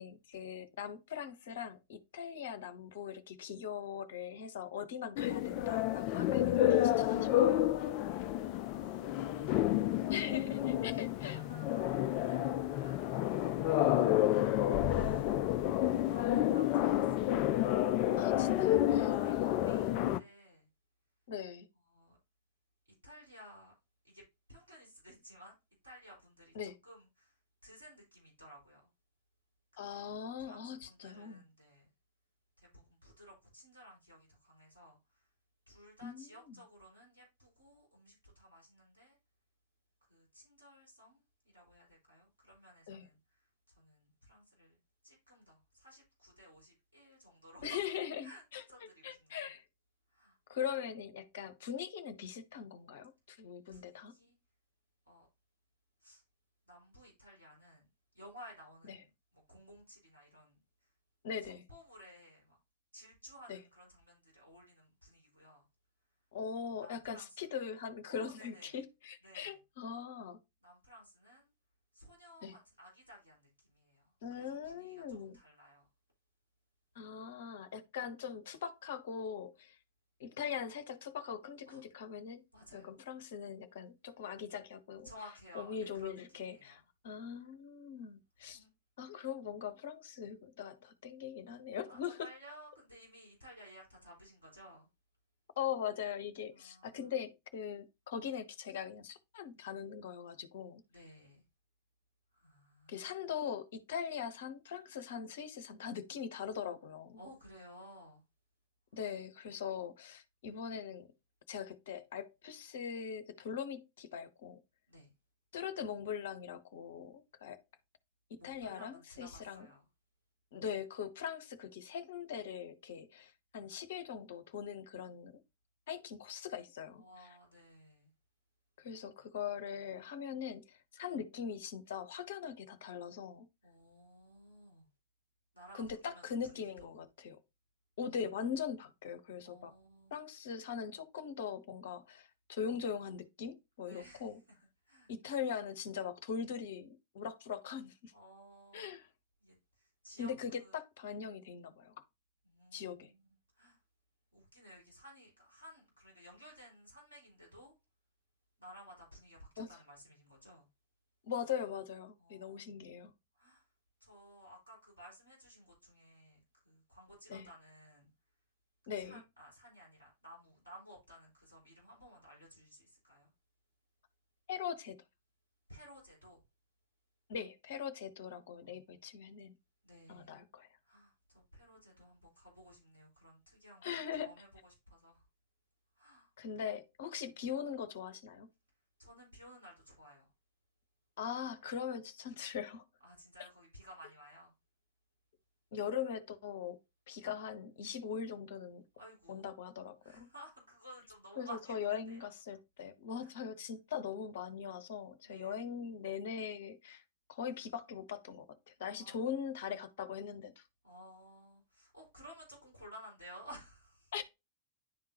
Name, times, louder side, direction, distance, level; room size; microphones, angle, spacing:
voice 1, 0.0-7.7 10.1-11.4 18.2-19.2 21.3-21.7 26.5-26.8 29.8-31.4 36.0-36.6 42.9-43.1 47.6-48.6 49.0-49.6 50.5-54.1 58.9-59.0 61.2-61.6 63.5-63.6 66.3-70.4 72.4-72.5 74.2-75.4 76.9-79.8 80.2-82.4 82.7-85.1 85.5-88.6 89.0-92.3 95.6-100.8 102.9-107.2 108.9-111.1 111.5-114.6 115.5-117.6 118.4-119.7 120.5-125.4 125.9-127.3 128.8-133.5 135.7-137.4 138.0-139.7 140.1-144.4 145.1-148.1 148.7-149.1 150.2-152.0 152.7-153.1 159.6-159.7 161.2-163.1 167.3-167.5 168.9-169.2 174.5-175.0 177.3-179.5 180.1-180.7 183.8-184.3 186.4-188.5 191.2-192.8 195.7-196.8 197.1-198.8 199.3-200.3 201.4-207.0 207.3-210.6 214.1-214.2, left 8 dB, 60° left, 0.8 m, -41 dB
sound 1, 5.2-20.2, left 13 dB, 45° left, 0.4 m, -30 dB
voice 2, 8.7-10.0 10.4-13.9 14.8-15.3 15.9-17.4 18.9-20.7 21.9-22.2 23.0-23.7 24.0-24.2 24.5-25.6 25.8-26.6 26.8-27.4 27.6-28.9 29.7-30.1 30.5-31.9 32.6-35.3 35.7-39.2 40.1-43.2 43.7-44.8 45.0-47.9 48.2-49.5 50.1-50.4 53.7-54.4 55.1-55.3 56.0-56.2 56.7-57.9 58.1-60.6 61.4-62.6 62.9-65.7 66.8-67.7 68.1-68.8 69.2-69.6 70.6-71.5 71.9-75.9 81.7-81.8 82.5-82.9 85.0-86.8 88.4-88.7 91.9-94.9 96.5-97.1 100.9-101.4 102.3-103.3 107.2-108.2 108.9-109.1 114.9-115.1 118.4-119.9 126.9-128.1 133.6-134.9 135.5-137.0 139.4-140.1 143.8-144.3 144.9-145.1 148.1-148.9 149.4-150.7 152.4-153.2 153.5-153.8 154.3-157.7 158.6-160.7 162.2-162.6 163.0-163.1 163.3-163.6 164.0-168.1 169.0-173.3 175.7-176.4 179.8-180.4 180.8-184.5 184.9-185.2 186.0-186.8 187.2-187.3 189.0-190.3 193.0-194.5 199.0-199.5 200.0-202.3 203.1-203.3 205.2-205.7 208.9-209.3 210.8-214.2, equal, 80° right, 3.7 m, -56 dB
10.5 x 3.7 x 2.8 m
figure-of-eight pair, 90°, 0 cm